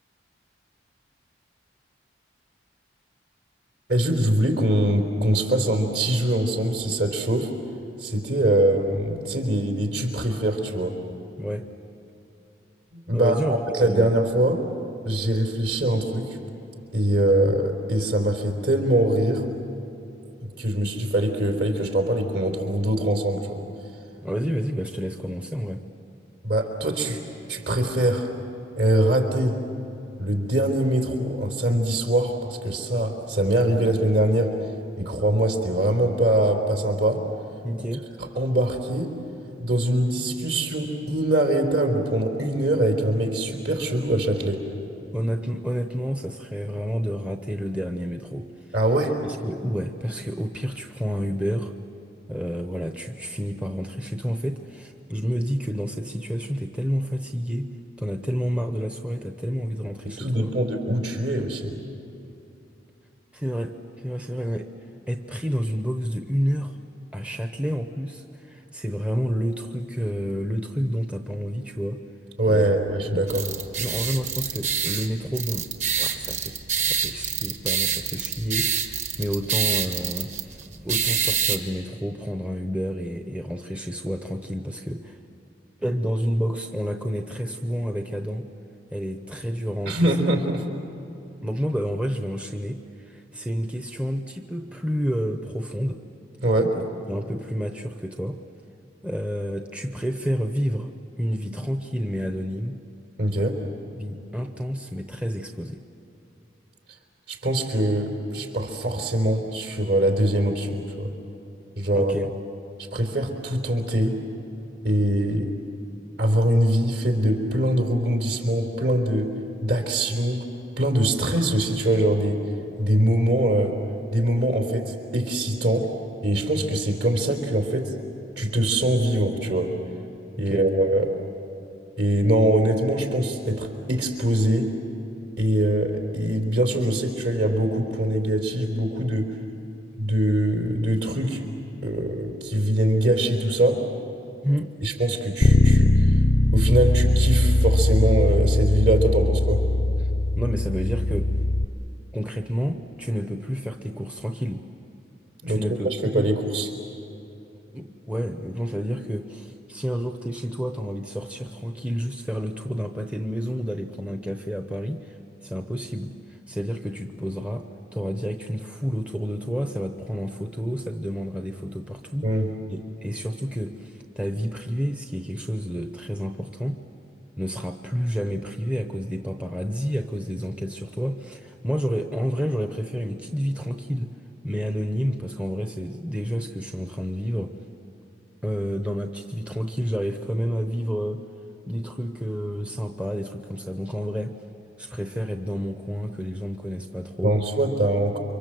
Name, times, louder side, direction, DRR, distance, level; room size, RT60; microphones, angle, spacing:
voice 1, 3.9-7.5 8.0-11.0 12.9-14.6 15.0-16.4 16.9-19.4 20.4-23.6 26.4-27.2 27.5-28.3 28.8-29.6 30.2-34.5 35.0-37.2 38.3-39.1 39.6-44.6 48.7-49.2 60.1-61.7 72.4-73.5 89.9-90.6 96.4-96.7 103.2-103.6 107.3-111.1 111.8-112.3 112.9-114.2 114.8-115.5 116.2-119.3 119.6-120.4 120.8-122.4 122.8-123.8 124.1-125.9 126.2-127.9 128.4-129.7 130.4-131.1 132.0-134.7 135.4-139.3 140.0-141.5 141.8-143.8 144.8-146.1 146.5-149.6 155.4-156.7 172.2-172.5 197.2-198.2, right 1 dB, 65° right, 2 dB, 3.9 m, -23 dB
voice 2, 13.1-14.1 24.2-25.8 37.6-38.1 45.1-48.5 49.2-51.7 52.3-57.7 58.0-60.5 63.3-64.7 65.1-66.8 67.1-72.0 72.5-72.8 73.1-73.2 73.8-75.7 76.0-85.2 85.8-88.5 88.9-90.1 91.4-96.0 97.1-98.4 99.0-102.8 104.0-105.8 111.9-112.3 130.5-130.6 144.4-144.7 150.4-151.3 152.1-154.6 155.5-156.3 157.7-172.2 172.7-176.8 177.4-184.1 184.4-187.6 188.4-191.2 191.7-194.3 194.8-197.4, equal, 5° right, 5 dB, 0.9 m, -29 dB
sound 1, 73.3-81.6, right 7 dB, 40° right, 1.5 m, -27 dB
Bass guitar, 145.4-151.7, left 1 dB, 45° left, 0.7 m, -20 dB
29.5 x 25.0 x 7.8 m, 2.9 s
head